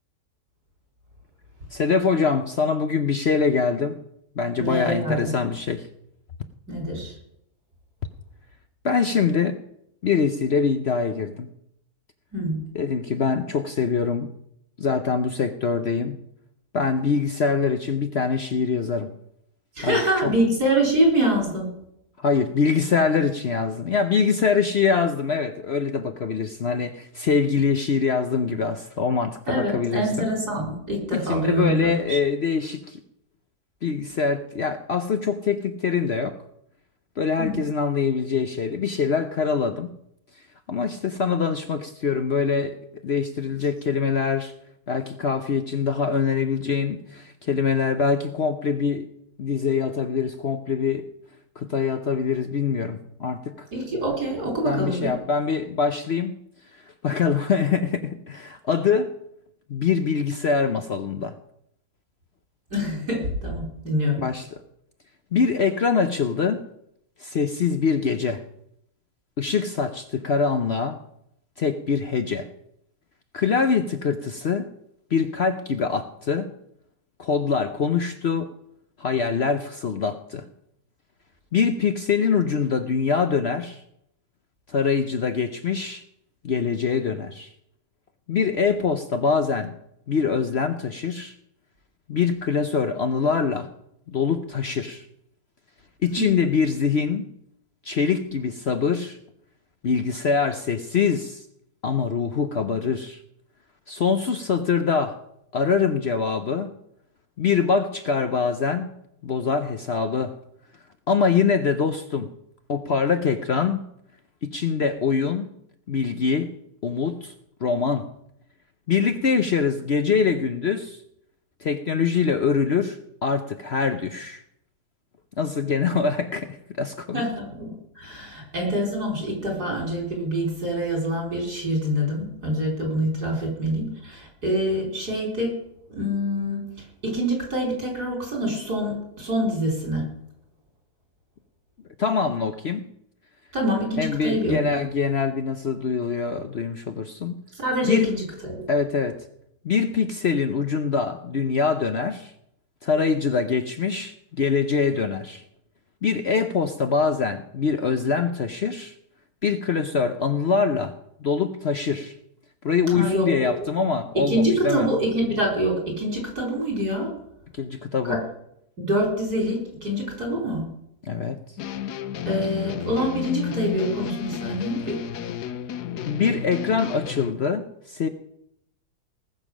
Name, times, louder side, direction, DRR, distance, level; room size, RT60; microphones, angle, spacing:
voice 1, 1.7-4.0 4.4-5.9 8.8-9.6 10.0-11.5 12.7-14.3 14.8-16.2 16.7-19.1 19.8-20.3 22.2-30.3 31.1-33.0 33.8-36.4 37.2-39.9 40.7-42.8 43.0-44.5 44.9-49.1 49.4-51.0 51.6-53.7 54.6-56.4 57.0-59.1 59.7-61.3 64.2-64.6 65.3-66.6 67.2-68.4 69.4-71.0 71.6-72.5 73.3-74.7 75.1-76.5 77.2-78.5 79.0-80.5 81.5-83.8 84.7-86.0 86.4-87.5 88.3-89.7 90.1-91.3 92.1-93.7 94.1-95.0 96.0-97.3 97.8-99.2 99.8-101.4 101.8-103.2 103.9-105.2 105.5-106.7 107.4-108.9 109.2-110.3 111.1-112.3 112.7-113.8 114.4-115.5 115.9-116.5 116.8-117.3 117.6-118.1 118.9-121.0 121.6-124.4 125.4-127.2 142.0-142.9 144.0-147.4 147.8-148.1 148.7-149.2 149.6-152.3 152.8-155.4 156.0-158.9 159.4-160.9 161.2-162.1 162.6-164.9 167.5-168.2 171.0-171.4 176.1-178.1, left 5 dB, 55° left, 9 dB, 0.8 m, -24 dB
voice 2, 4.6-5.3 6.7-7.1 12.3-12.6 19.8-21.7 29.5-32.0 37.4-37.6 53.7-55.1 62.7-64.2 96.2-96.3 127.1-135.5 135.9-136.7 137.0-140.1 143.5-144.8 147.6-148.6 162.9-163.5 164.1-167.1 168.0-168.2 168.8-170.7 172.2-175.0, equal, 75° right, 0 dB, 5.0 m, -25 dB
sound 1, 171.6-177.3, left 9 dB, 80° left, 1.3 m, -32 dB
19.0 x 7.2 x 6.2 m, 0.76 s
omnidirectional pair, 1.7 m